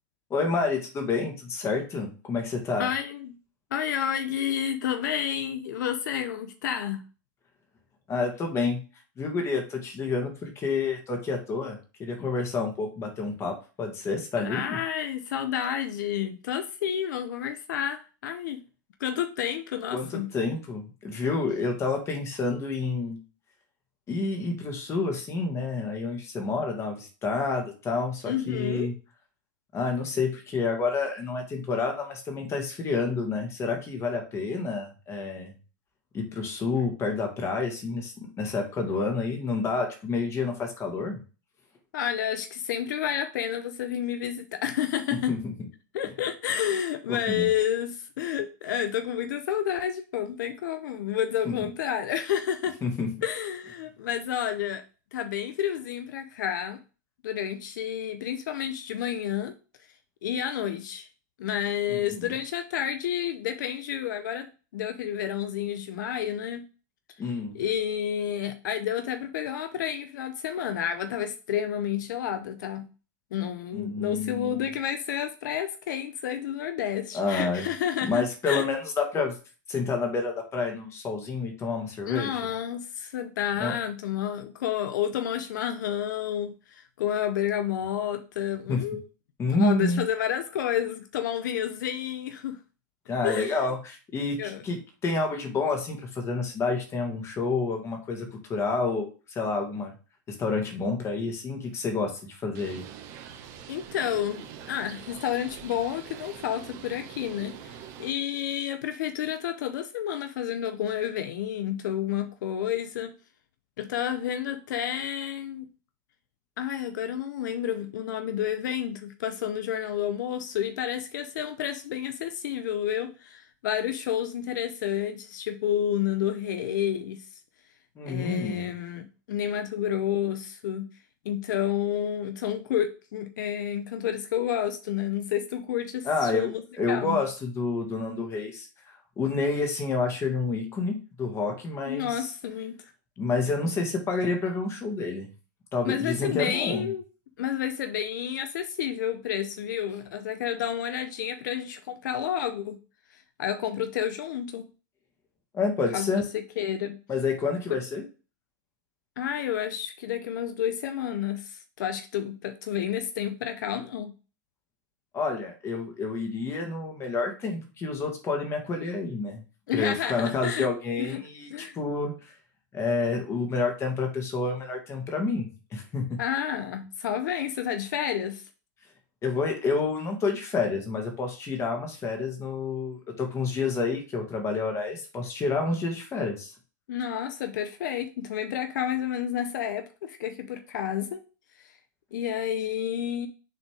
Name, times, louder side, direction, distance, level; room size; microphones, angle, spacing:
voice 1, 0.3-2.9 8.1-8.8 9.2-14.8 19.9-23.2 24.1-28.9 29.7-35.5 36.1-41.2 45.3-45.5 47.1-47.5 51.5-51.6 52.8-53.1 61.9-62.0 67.2-67.6 73.7-74.6 77.1-77.7 78.0-79.4 79.7-82.4 83.6-83.8 88.7-88.8 89.4-90.0 93.1-99.9 100.3-102.8 128.0-128.7 136.0-142.3 143.2-145.3 145.7-146.9 155.5-156.2 157.1-158.0 165.1-169.4 169.7-172.3 172.7-176.2 179.2-186.5, left 4 dB, 25° left, 2.0 m, -29 dB
voice 2, 2.8-3.3 3.7-7.0 14.4-18.6 19.0-20.3 28.3-28.9 41.9-45.4 45.9-52.8 53.2-54.8 55.1-56.8 57.2-59.5 60.2-61.1 61.4-64.5 64.7-66.6 67.5-72.9 73.3-78.6 82.1-89.0 89.6-92.6 93.2-93.7 94.4-94.6 103.7-113.1 113.8-115.7 116.6-127.3 128.1-130.9 131.2-137.2 141.9-142.8 145.8-147.0 147.4-152.8 153.4-154.7 155.9-157.0 157.7-157.8 159.2-164.1 169.7-170.7 171.0-171.2 171.5-171.8 176.2-178.4 186.9-191.2 191.6-191.7 192.1-193.3, left 10 dB, 80° left, 0.7 m, -30 dB
Bird, 102.5-108.1, right 8 dB, 55° right, 1.4 m, -44 dB
6.6 x 4.2 x 3.6 m
supercardioid pair, 120°, 10 cm